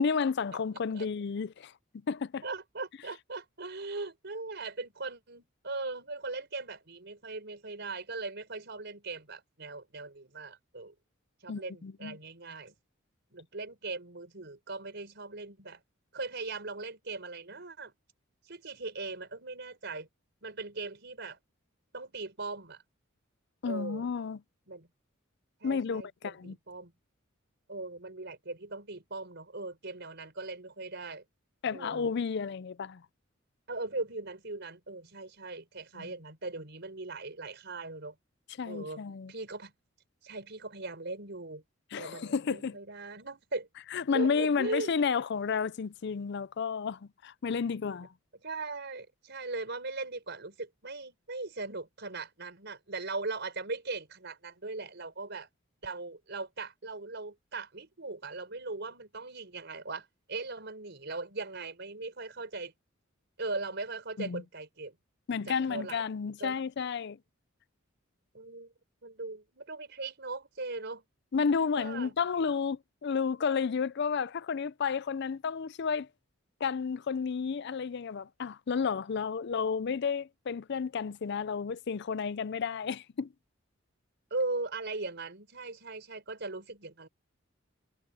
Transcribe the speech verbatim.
นี่มันสังคมคนดี นั่นแหละเป็นคนเออเป็นคนเล่นเกมแบบนี้ไม่ค่อยไม่ค่อยได้ก็เลยไม่ค่อยชอบเล่นเกมแบบแนวแนวนี้มากเออชออืบเล่นอะไรมง่ายๆหรือเล่นเกมมือถือก็ไม่ได้ชอบเล่นแบบเคยพยายามลองเล่นเกมอะไรนะชื่อ จี ที เอ มันเออไม่แน่ใจมันเป็นเกมที่แบบต้องตีป้อมอ่ะอ๋เอออมันใช่ไม่รู้ใช่เกมเหมือนกันตีป้อมเออมันมีหลายเกมที่ต้องตีป้อมเนาะเออเกมแนวนั้นก็เล่นไม่ค่อยได้แบบ เออ อาร์ โอ วี อวีอะไรอย่างงี้ป่ะเออเออฟิลฟิลนั้นฟิลนั้นเออใช่ใช่คล้ายๆอย่างนั้นแต่เดี๋ยวนี้มันมีหลายหลายค่ายแล้วเนอะใช่เออใช่ พี่ก็พะใช่พี่ก็พยายามเล่นอยู่แต่มันไม่ค่อยได้ มันไม่มันไม่ใช่แนวของเราจริงๆเราก็ไม่เล่นดีกว่าใช่ใช่เลยว่าไม่เล่นดีกว่ารู้สึกไม่ไม่สนุกขนาดนั้นน่ะแต่เราเราอาจจะไม่เก่งขนาดนั้นด้วยแหละเราก็แบบเราเรากะเราเรากะไม่ถูกอ่ะเราไม่รู้ว่ามันต้องยิงยังไงวะเอ๊ะเรามันหนีเรายังไงไม่ไม่ค่อยเข้าใจเออเราไม่ค่อยเข้าใจอืมกลไกเกมเหมือนกันเหมืสักเท่าไหร่อนกันใช่แล้วใช่อืมมันดูมันดูมีทริคเนอะเจเนอะมันดูเหมือนว่าต้องรู้รู้กลยุทธ์ว่าแบบถ้าคนนี้ไปคนนั้นต้องช่วยกันคนนี้อะไรอย่างเงี้ยแบบอ่ะแล้วเหรอเราเราไม่ได้เป็นเพื่อนกันสินะเราซิงโครไนซ์กันไม่ได้ เอออะไรอย่างนั้นใช่ใช่ใช่ก็จะรู้สึกอย่างนั้น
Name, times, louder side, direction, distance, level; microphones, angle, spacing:
voice 1, 0.0-1.7 2.1-2.4 11.5-12.2 23.6-24.4 25.6-26.6 31.6-33.0 36.0-36.1 38.6-39.3 41.9-42.8 43.9-48.1 64.2-64.4 65.3-67.2 71.3-76.1 76.6-83.3, left 5 dB, 55° left, 0.5 m, -31 dB
voice 2, 2.4-10.9 11.4-12.7 13.3-15.8 16.1-17.9 18.4-20.1 20.4-21.4 21.9-22.8 23.7-24.1 24.7-24.9 25.6-26.9 27.7-31.2 31.7-32.1 33.7-38.1 38.6-39.0 39.3-39.7 40.2-41.6 42.0-43.7 44.1-44.9 48.4-55.5 55.8-62.7 63.4-64.9 65.7-66.0 66.4-66.6 68.3-68.7 69.0-71.0 71.6-72.1 84.3-87.1, right 3 dB, 60° right, 5.0 m, -39 dB
head